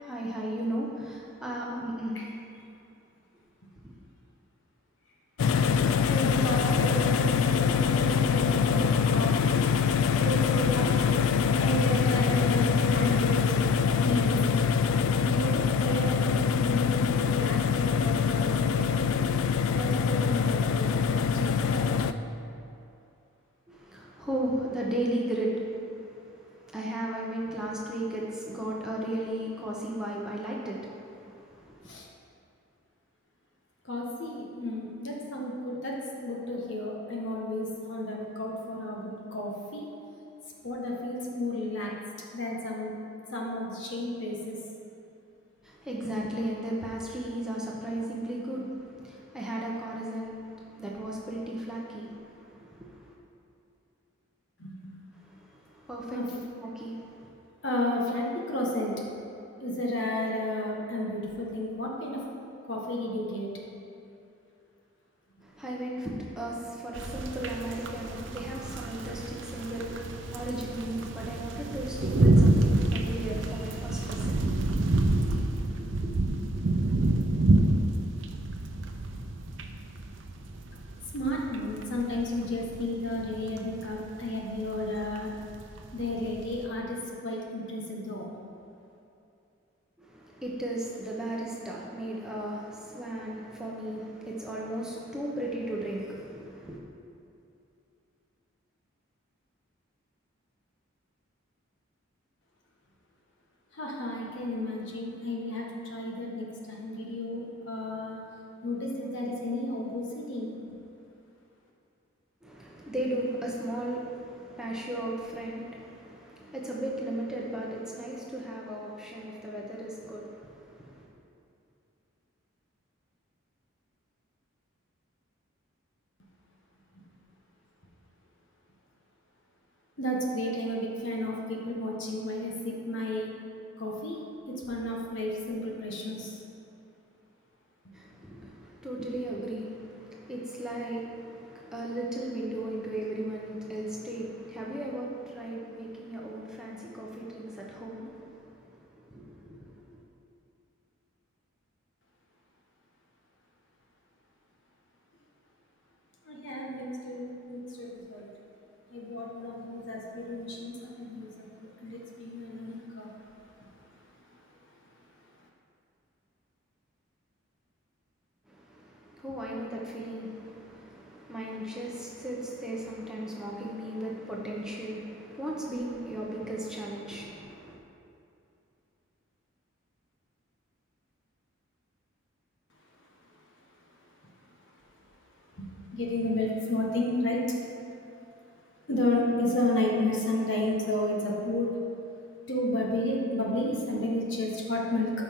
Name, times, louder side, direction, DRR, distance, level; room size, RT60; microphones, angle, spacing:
voice 1, 0.0-2.2 3.8-3.9 23.7-32.0 45.6-53.1 55.2-57.3 65.4-76.1 90.0-96.8 112.4-121.1 137.9-148.6 148.9-149.7 168.5-177.8, right 1 dB, 5° right, -5 dB, 0.9 m, -36 dB
sound 1, 5.4-22.1, left 6 dB, 85° left, 0.3 m, -24 dB
voice 2, 5.6-9.6 10.1-11.0 11.6-13.4 14.0-14.3 15.2-19.1 19.7-21.9 31.9-32.1 33.8-39.9 40.6-41.9 42.3-42.9 43.3-44.6 54.6-55.0 56.1-56.2 57.6-58.9 59.6-62.2 62.7-63.5 81.1-85.3 85.9-88.3 103.7-108.2 108.6-110.5 130.0-133.3 133.8-134.2 134.5-136.4 156.3-158.3 158.9-163.1 185.5-187.4 188.9-191.7 192.5-195.1, left 1 dB, 60° left, -2 dB, 1.4 m, -32 dB
sound 2, 67.0-86.6, right 2 dB, 65° right, 0.6 m, -28 dB
13.0 x 5.7 x 3.7 m, 2.7 s
head